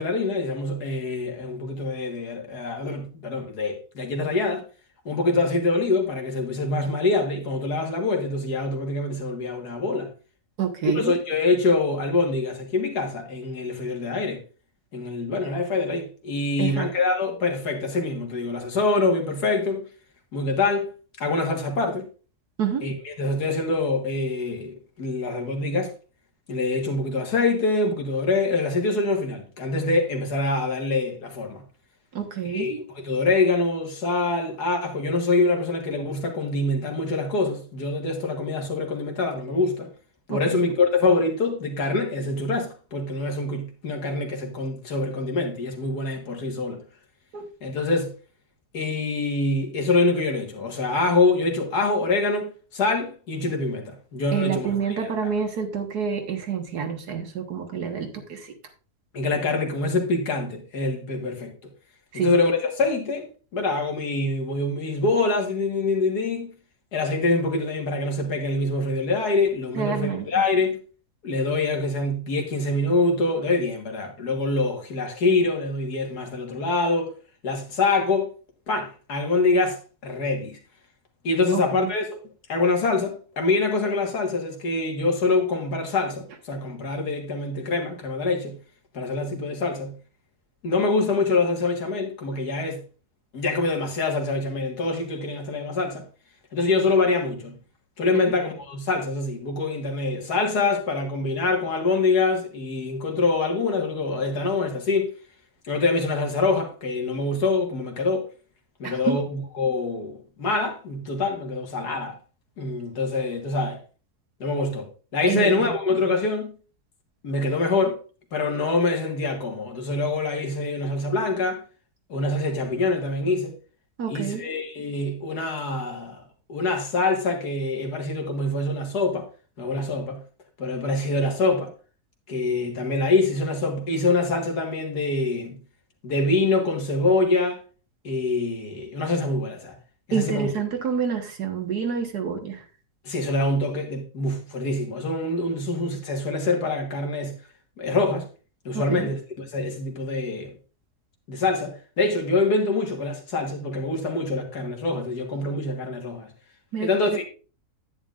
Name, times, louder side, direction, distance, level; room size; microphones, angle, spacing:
voice 1, 0.0-4.6 5.1-10.1 10.8-14.4 14.9-19.8 20.3-20.9 21.2-22.1 22.8-25.9 26.5-31.6 32.5-39.9 40.3-46.8 47.6-48.1 48.7-54.7 59.1-61.5 62.1-63.3 63.5-66.5 66.9-70.8 71.2-77.1 77.4-78.3 78.7-80.6 81.2-82.1 82.5-88.6 88.9-89.9 90.6-92.8 93.3-96.0 96.5-97.5 98.0-105.1 105.6-108.3 108.8-112.2 112.6-113.8 114.4-116.5 117.2-118.0 118.3-121.6 122.1-123.5 124.1-126.2 126.5-129.3 129.6-130.2 130.6-131.7 132.3-135.6 136.0-137.6 138.0-139.8 140.1-140.5 143.1-147.4 147.8-148.3 148.7-150.5 151.3-156.3 156.8-157.2, left 3 dB, 85° left, 2.1 m, -25 dB
voice 2, 10.6-11.1 16.6-16.9 22.6-22.9 32.1-32.8 40.3-40.6 47.3-47.5 54.3-58.5 62.1-62.4 69.8-70.3 81.5-81.9 98.1-98.3 108.8-109.2 115.3-115.7 124.0-124.4 140.1-142.6 148.7-149.1 156.7-157.2, right 6 dB, 90° right, 1.9 m, -28 dB
10.0 x 9.3 x 2.5 m
omnidirectional pair, 1.6 m